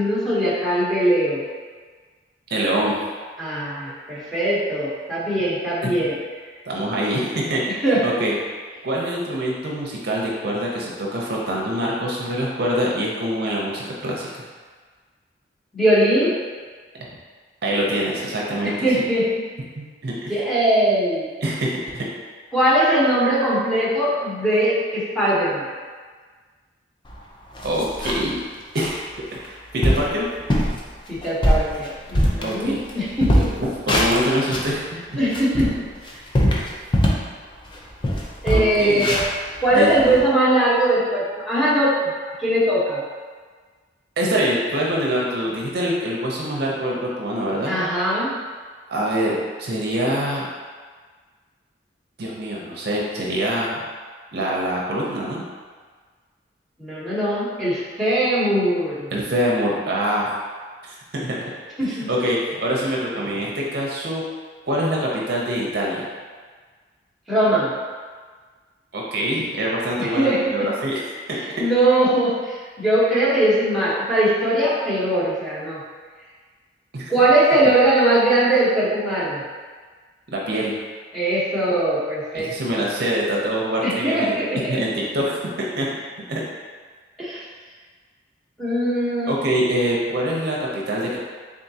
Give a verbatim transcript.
signo zodiacal de Leo. El león. Ah, perfecto. Está bien, está bien. Estamos ahí. Ok. ¿Cuál es el instrumento musical de cuerda que se toca frotando un arco sobre las cuerdas y es común en la música clásica? ¿Violín? Eh, ahí lo tienes, exactamente, sí. Yay. ¿Cuál es el nombre completo de Spider-Man? Ok. ¿Peter Parker? Peter Parker. Ok. ¿Por qué no me asusté? Eh, ¿Cuál es el hueso más largo del cuerpo? Ajá, no, ¿quién le toca? Está bien, puedes continuar tú. Dijiste el, el hueso más largo del cuerpo humano, ¿verdad? Ajá. A ver, sería. Dios mío, no sé, sería la, la columna, ¿no? No, no, no, el fémur. El fémur, ah. Ok, ahora sí me toca a mí. En este caso, ¿cuál es la capital de Italia? Roma. Ok, era bastante buena en geografía. No, yo creo que es mal. Para historia, peor, o sea, no. ¿Cuál es el órgano más grande del cuerpo humano? La piel. Eso, perfecto. Eso me la sé de tanto compartir en, en TikTok. Mm, Ok, eh, ¿cuál es la capital de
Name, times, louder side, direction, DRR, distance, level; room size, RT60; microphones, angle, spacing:
voice 1, 0.0-1.4 3.4-6.2 7.8-8.0 15.7-16.3 18.6-19.4 20.3-21.3 22.5-25.7 31.1-33.5 35.2-35.8 38.4-39.3 39.6-41.9 42.4-43.0 47.7-48.3 56.8-59.1 61.8-62.1 67.3-67.7 70.0-70.5 71.6-75.8 77.1-79.4 81.1-82.9 83.8-84.8 87.2-87.4 88.6-89.3, right 1 dB, ahead, -10 dB, 0.9 m, -20 dB
voice 2, 2.5-3.0 5.8-5.9 6.7-7.6 8.0-8.4 8.8-14.3 17.6-18.9 19.8-20.3 21.4-22.0 27.6-28.3 28.7-29.0 29.3-30.3 32.4-32.8 33.6-35.0 38.5-39.1 39.7-40.2 44.2-47.7 48.9-49.3 49.6-50.5 52.2-53.8 54.3-55.5 59.1-60.4 60.8-61.4 62.1-64.2 64.6-66.1 68.9-71.0 71.3-71.6 76.9-77.1 80.3-80.7 82.3-85.9 86.3-86.4 89.2-91.2, equal, 60° right, -3 dB, 0.6 m, -24 dB
sound 1, 27.1-27.2 27.5-28.3 28.8-29.0 29.4-29.5 29.8-30.1 30.5-30.8 31.2-32.9 33.2-34.7 35.2-37.3 37.7-37.8 38.0-40.2, equal, 25° left, 0.5 m, -21 dB
3.7 x 3.5 x 2.8 m, 1.5 s
head